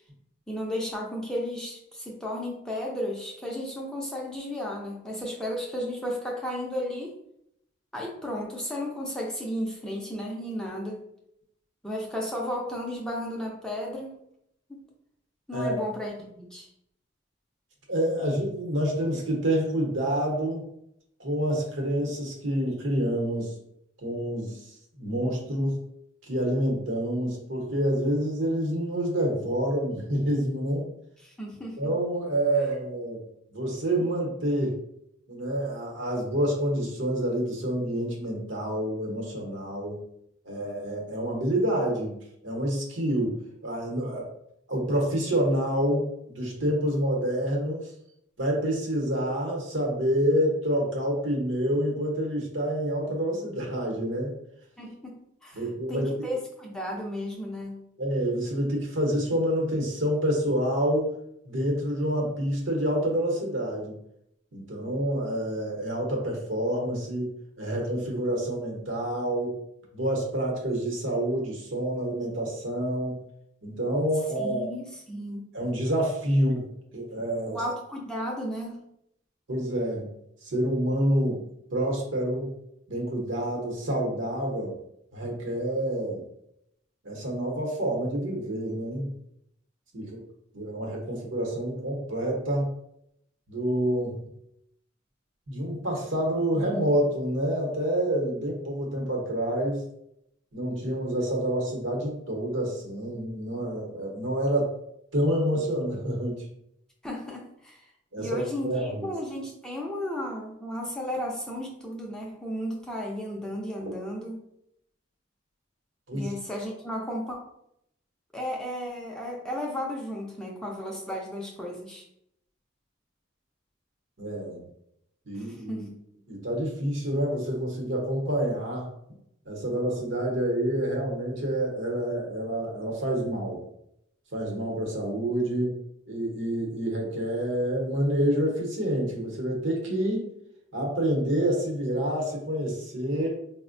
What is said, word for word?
e não deixar com que eles se tornem pedras que a gente não consegue desviar, né? Essas pedras que a gente vai ficar caindo ali, aí pronto, você não consegue seguir em frente, né? Em nada. Vai ficar só voltando, esbarrando na pedra. Não é bom É, pra gente. é, a gen- nós temos que ter cuidado com as crenças que criamos, com os monstros que alimentamos, porque às vezes eles nos devoram mesmo, né? Então, é, você manter, né, a- as boas condições ali do seu ambiente mental, emocional, é, é uma habilidade, é um skill. Ah, no- ah, O profissional dos tempos modernos vai precisar saber trocar o pneu enquanto ele está em alta velocidade, né? Você Tem vai que ter ter esse cuidado mesmo, né? É, você vai ter que fazer sua manutenção pessoal dentro de uma pista de alta velocidade. Então, é, é alta performance, é reconfiguração mental, boas práticas de saúde, sono, alimentação. Então, Sim, sim. é, é um desafio. O É, autocuidado, né? pois é, ser humano próspero, bem cuidado, saudável, requer essa nova forma de viver, né? que é uma reconfiguração completa do, de um passado remoto, né? Até bem pouco tempo atrás, não tínhamos essa velocidade toda assim, não, é- não era tão emocionante. E Essa hoje em dia era a isso. gente tem uma, uma aceleração de tudo, né? O mundo tá aí andando e andando. E Pois se a gente não acompanha, é, é, é levado junto, né? Com a velocidade das coisas. é, e, e, e tá difícil, né? Você conseguir acompanhar essa velocidade aí, realmente é, ela, ela, ela faz mal. Faz mal para a saúde e, e, e requer manejo eficiente. Você vai ter que aprender a se virar, a se conhecer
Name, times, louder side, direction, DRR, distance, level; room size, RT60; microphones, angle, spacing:
voice 1, 0.5-7.2 7.9-11.0 11.8-14.2 14.7-14.8 15.5-16.7 31.2-32.0 54.8-57.8 74.4-75.5 77.5-78.9 107.0-107.8 108.2-114.4 116.1-117.4 118.3-122.0 125.3-125.9, equal, 5° left, -2 dB, 0.4 m, -34 dB
voice 2, 17.9-20.7 21.2-23.5 24.0-24.6 25.0-25.8 26.3-30.9 31.8-33.2 33.5-34.8 35.3-40.0 40.4-42.2 42.4-44.3 44.7-47.8 48.4-54.4 55.5-56.3 58.0-61.1 61.5-63.9 64.5-67.3 67.6-69.6 69.9-73.2 73.6-74.7 75.5-77.6 79.5-80.1 80.4-81.4 81.7-82.5 82.9-84.8 85.1-86.2 87.0-89.1 89.9-90.2 90.5-92.7 93.5-94.2 95.5-99.8 100.5-104.8 105.1-106.5 108.1-109.1 113.8-113.9 116.1-116.3 124.2-124.6 125.3-125.9 126.3-128.9 129.5-133.7 134.3-135.8 136.1-140.3 140.7-143.3, right 1 dB, 75° right, -1 dB, 0.9 m, -28 dB
4.2 x 2.1 x 2.5 m, 0.77 s
head